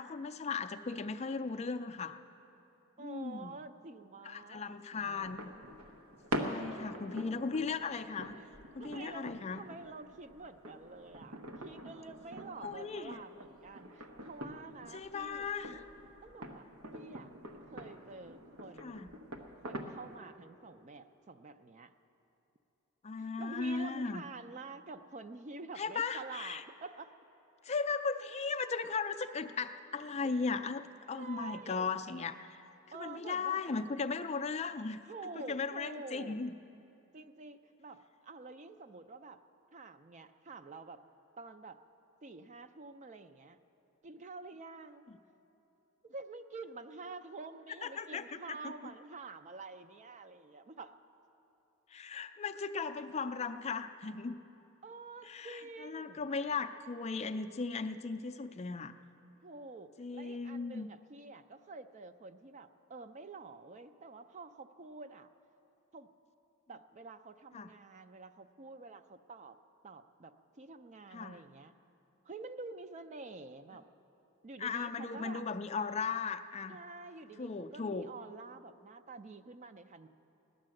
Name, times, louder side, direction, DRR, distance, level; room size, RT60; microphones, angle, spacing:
voice 1, 0.0-2.2 3.0-3.5 4.2-5.5 6.4-8.4 8.7-9.6 12.6-13.2 14.9-15.8 18.8-19.1 23.0-24.3 25.8-26.6 27.6-32.6 33.0-35.0 35.5-36.5 47.8-48.9 51.9-54.4 55.2-58.9 60.0-60.9 67.5-67.7 71.1-71.5 74.6-76.8 77.4-78.1, left 4 dB, 30° left, 8 dB, 0.4 m, -37 dB
voice 2, 3.0-5.7 6.5-6.8 8.4-8.5 8.8-15.5 16.2-16.7 16.9-17.3 17.7-19.1 19.6-21.9 23.2-27.1 30.2-30.6 31.1-31.9 32.9-33.6 35.1-36.4 37.1-39.4 39.7-41.0 41.4-41.8 42.2-43.6 44.0-45.1 46.0-51.0 54.8-56.3 59.4-65.3 65.9-66.1 66.7-69.6 69.8-71.7 72.2-73.9 74.4-75.5 76.7-80.1, right 3 dB, 30° right, 9 dB, 0.4 m, -48 dB
sound 1, 5.2-20.2, equal, 85° right, 1.2 m, -45 dB
16.5 x 11.5 x 7.6 m, 3.0 s
head